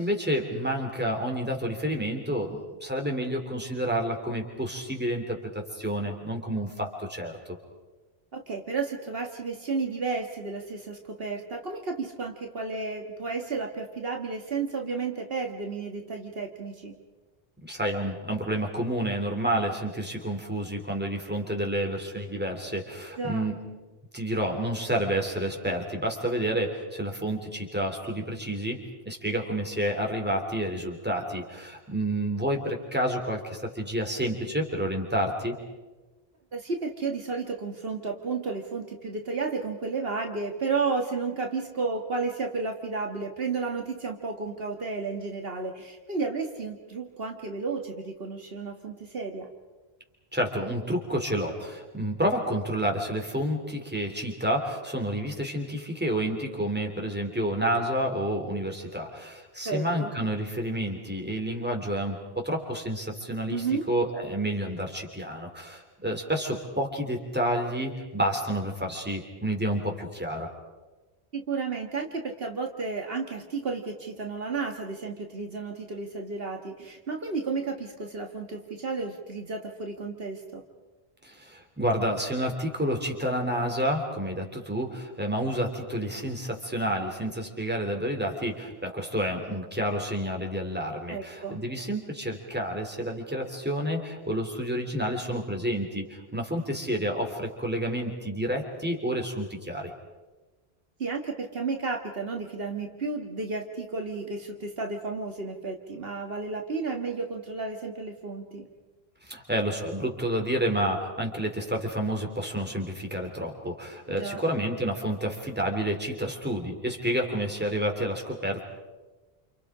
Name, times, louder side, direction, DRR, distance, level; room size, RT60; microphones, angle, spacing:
voice 1, 0.0-7.4 17.7-23.6 24.1-28.8 29.0-35.6 50.3-70.5 81.2-99.9 109.2-118.6, right 1 dB, 10° right, 2 dB, 3.4 m, -29 dB
voice 2, 8.3-17.0 23.2-23.5 36.5-49.5 59.7-60.1 63.5-63.9 71.3-80.6 91.1-91.6 101.0-108.7 114.1-114.4, right 4 dB, 65° right, 3 dB, 1.9 m, -32 dB
29.0 x 28.5 x 5.0 m, 1.2 s
omnidirectional pair, 1.0 m